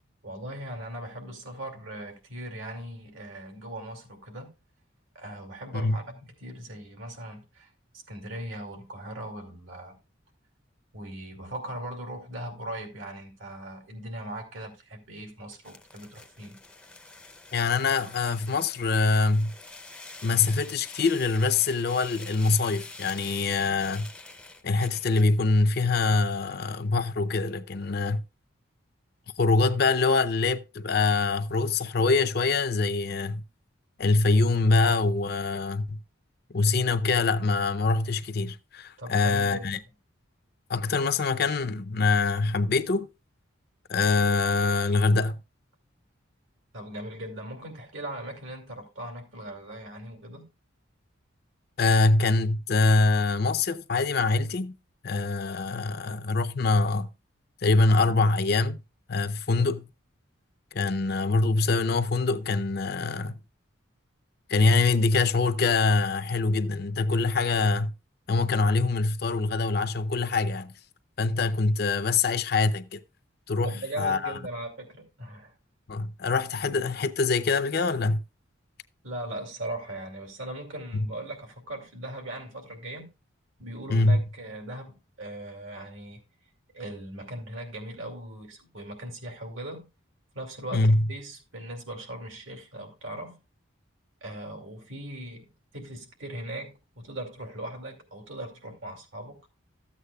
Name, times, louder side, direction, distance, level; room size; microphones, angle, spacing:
voice 1, 0.2-4.5 5.1-7.7 8.1-10.0 10.9-16.6 39.0-39.7 46.7-50.4 73.6-75.5 79.0-83.1 83.6-86.2 86.7-89.8 90.3-93.4 94.2-99.4, right 1 dB, 75° right, 2.5 m, -39 dB
sound 1, 15.5-25.4, left 2 dB, 5° left, 0.6 m, -47 dB
voice 2, 17.5-19.5 20.2-24.1 24.6-28.2 29.4-33.4 34.0-36.0 36.5-39.8 40.7-43.1 43.9-45.4 51.8-54.7 55.0-57.1 57.6-58.8 59.1-59.9 60.7-63.4 64.5-67.9 68.3-70.7 71.2-73.0 73.5-74.4 75.9-78.2 80.9-81.1 83.9-84.2 90.7-91.1, left 3 dB, 50° left, 0.5 m, -24 dB
13.5 x 8.2 x 2.3 m
head